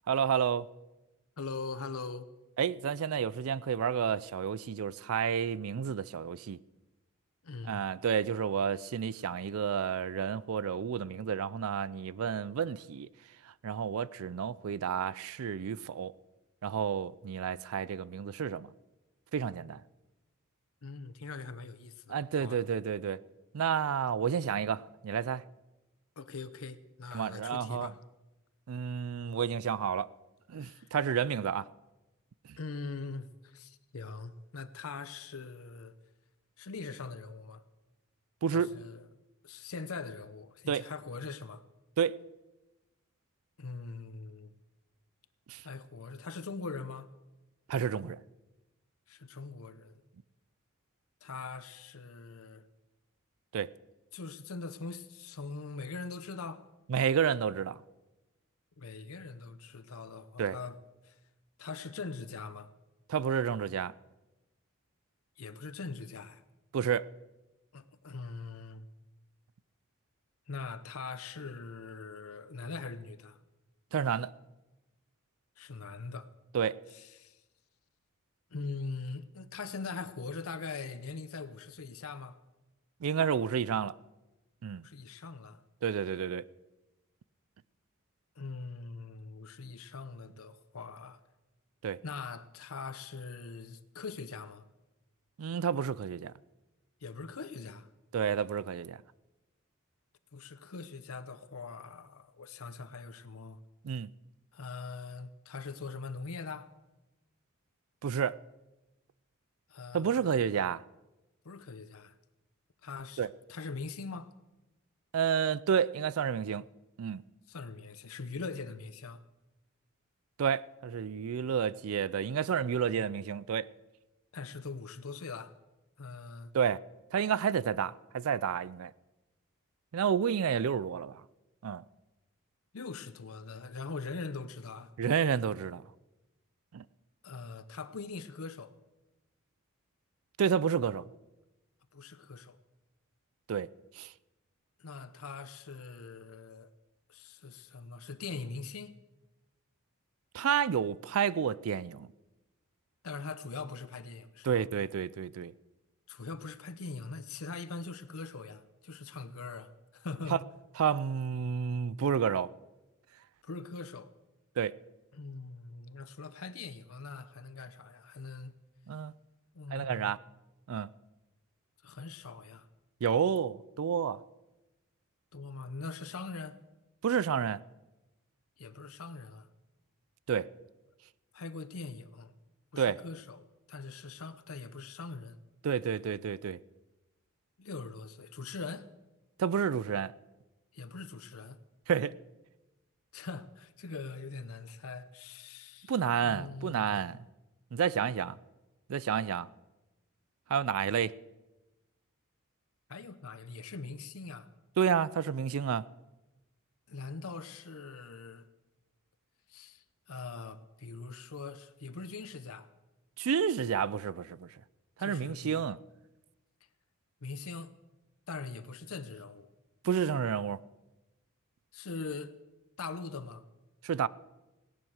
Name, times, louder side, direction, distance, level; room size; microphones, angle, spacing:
voice 1, 0.1-0.7 2.6-6.6 7.7-13.1 13.6-16.1 16.6-18.7 19.3-19.8 22.1-23.2 23.5-25.4 27.1-27.9 28.7-30.1 30.5-31.7 38.4-38.7 40.7-40.8 42.0-42.2 45.5-45.6 47.7-48.2 53.5-53.7 56.9-57.8 60.4-60.6 63.1-63.9 66.7-67.1 73.9-74.3 76.5-76.8 83.0-83.9 84.6-84.8 85.8-86.4 91.8-92.0 95.4-96.3 98.1-99.0 103.8-104.1 108.0-108.4 109.9-110.8 113.2-113.3 115.1-116.7 117.0-117.2 120.4-123.7 126.5-126.8 127.1-128.9 129.9-131.2 131.6-131.8 135.0-135.8 136.7-136.8 140.4-141.0 143.5-143.7 144.0-144.1 150.3-152.1 154.5-155.5 160.8-162.5 164.6-164.7 168.9-169.1 169.7-170.2 170.7-170.9 173.0-174.2 177.0-177.6 180.3-180.5 182.8-183.0 185.6-186.6 189.4-190.1 191.9-192.1 195.9-197.2 197.7-198.4 198.9-199.5 200.5-201.1 204.8-205.8 213.2-214.5 215.0-215.8 219.8-220.6 223.8-224.1, right 7 dB, 85° right, 0.4 m, -30 dB
voice 2, 1.4-2.3 7.4-7.8 20.8-22.6 26.2-28.0 30.6-30.9 32.6-36.0 36.6-37.6 38.5-39.0 39.4-41.6 43.6-44.5 45.6-47.1 49.1-50.0 51.2-52.6 54.1-56.7 58.8-60.8 61.0-61.2 61.6-62.7 65.4-66.4 67.7-68.9 70.5-73.4 75.6-76.3 76.9-77.4 78.5-82.4 84.8-85.6 88.4-91.2 92.0-94.7 97.0-97.9 100.3-103.6 104.5-106.7 109.7-110.3 111.4-112.2 112.8-114.3 117.5-119.2 124.3-125.5 126.0-126.5 132.7-134.9 137.2-138.7 141.9-142.6 144.8-146.7 147.1-148.9 153.0-154.6 156.1-160.4 163.4-164.1 165.1-168.6 169.5-170.1 171.8-172.7 175.3-176.6 178.6-179.5 181.3-182.3 182.7-185.4 187.6-188.9 190.7-191.6 193.1-195.9 196.2-197.0 202.9-204.5 206.9-208.5 209.5-212.7 215.0-215.7 217.2-217.7 218.3-219.5 221.7-222.4 222.8-223.4, left 4 dB, 85° left, 0.8 m, -42 dB
17.0 x 11.0 x 6.4 m
head